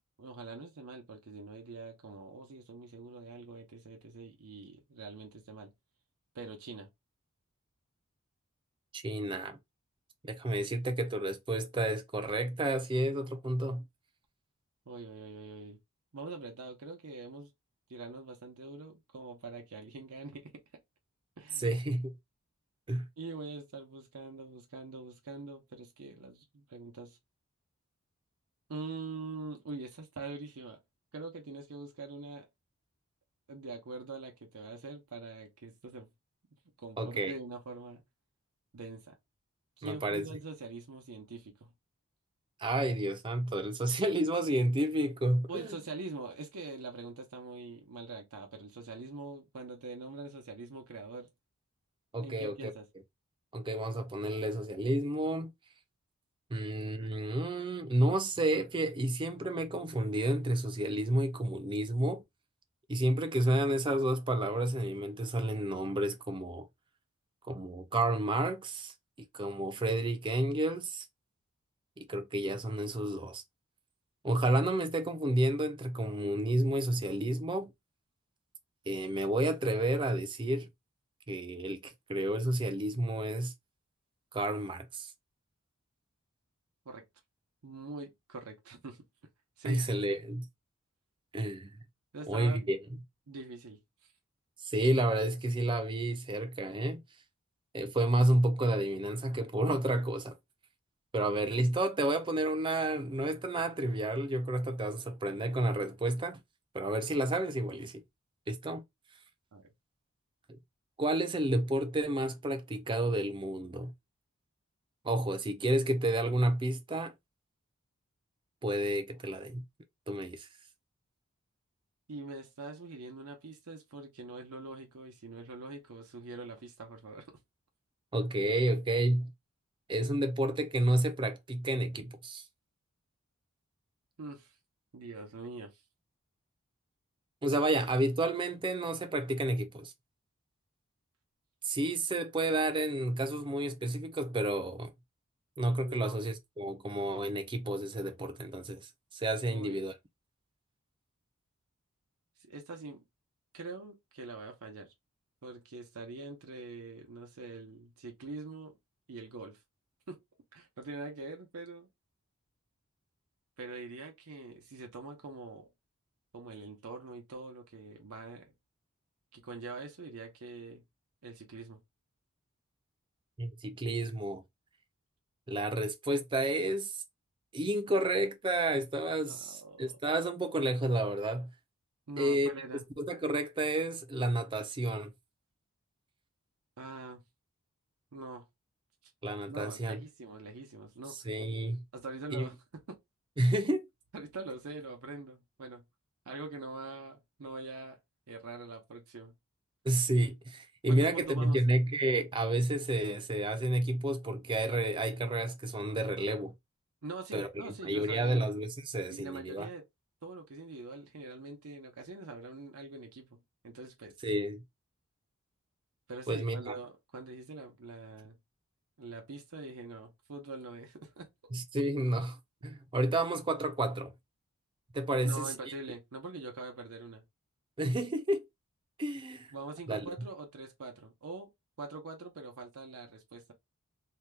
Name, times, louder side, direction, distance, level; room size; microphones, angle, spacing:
voice 1, 0.2-5.7 6.3-6.9 14.9-15.8 16.1-17.5 17.9-20.5 21.4-21.7 23.2-27.2 28.7-30.8 31.1-32.5 33.5-36.1 36.8-38.0 38.7-39.2 39.8-41.7 45.5-51.3 52.2-52.9 86.9-87.0 87.6-89.0 89.6-89.8 92.1-92.7 93.3-93.8 109.5-109.7 122.1-127.4 134.2-134.5 134.9-135.8 145.9-146.2 149.5-149.8 152.4-153.0 153.5-154.9 155.4-158.7 159.1-159.6 160.1-160.2 160.5-161.9 163.6-165.7 166.3-168.5 169.3-170.8 171.2-171.8 179.2-180.0 182.1-182.8 186.8-187.2 188.1-188.5 189.5-191.3 191.9-193.0 194.1-195.8 196.3-198.0 198.3-199.3 200.9-201.6 207.0-208.4 209.1-209.8 210.2-214.1 216.1-218.4 219.0-221.3 225.1-227.2 229.5-231.5 231.8-233.5, right 3 dB, 90° right, 0.7 m, -44 dB
voice 2, 8.9-9.6 10.2-13.8 21.6-22.1 22.9-23.1 37.0-37.3 39.8-40.3 42.6-45.8 52.1-52.7 53.5-55.5 56.5-62.2 62.9-66.7 67.5-68.9 69.3-71.1 72.0-73.4 74.2-77.7 78.9-80.7 81.3-83.5 84.3-85.1 89.6-90.5 91.3-91.7 92.3-93.0 94.6-97.0 97.7-100.4 101.1-106.4 106.7-108.0 108.5-108.8 110.5-110.6 111.0-113.9 115.0-117.1 118.6-119.6 120.1-120.5 128.1-129.3 129.9-132.4 137.4-139.9 141.6-144.9 145.6-150.0 173.4-174.4 175.5-177.0 177.5-181.5 182.2-182.5 183.0-185.1 189.2-190.0 191.2-191.8 192.3-192.4 193.4-193.8 199.8-206.5 207.3-207.5 207.8-209.7 214.2-214.6 216.3-216.7 221.5-222.4 222.6-224.1 224.9-225.5 227.8-228.4 229.0-229.5 229.9-230.0, right 1 dB, 20° right, 0.4 m, -31 dB
2.8 x 2.2 x 3.3 m
head